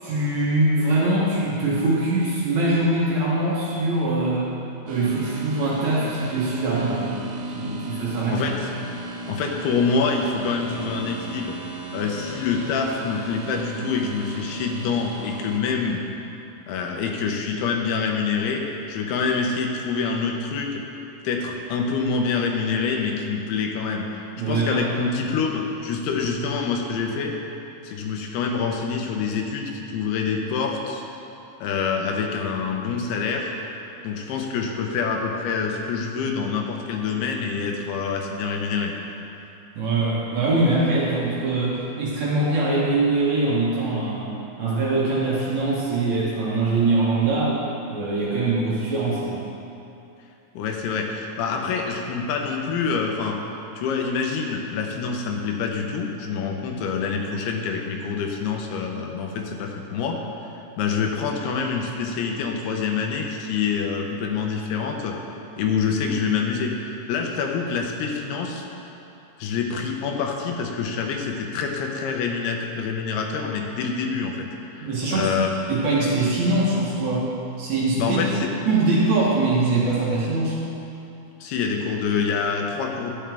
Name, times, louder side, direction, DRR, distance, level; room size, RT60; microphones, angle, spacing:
voice 1, 0.0-4.5 4.9-7.2 7.5-8.5 24.4-24.9 39.8-44.3 44.6-47.5 47.9-49.4 74.8-75.3 75.7-77.3 77.6-78.3 78.7-80.6, right 2 dB, 60° right, -6 dB, 2.3 m, -22 dB
sound 1, 4.9-15.6, right 2 dB, 80° right, 2.9 m, -35 dB
voice 2, 8.3-8.7 9.3-11.6 11.9-16.0 16.7-20.8 21.2-27.4 27.8-31.0 31.6-33.5 34.0-38.9 50.5-53.4 53.7-60.2 60.8-65.2 65.6-68.6 69.4-75.5 78.0-78.5 81.4-83.1, left 5 dB, 85° left, 2 dB, 2.9 m, -26 dB
12.5 x 9.9 x 3.5 m, 2.8 s
omnidirectional pair, 4.5 m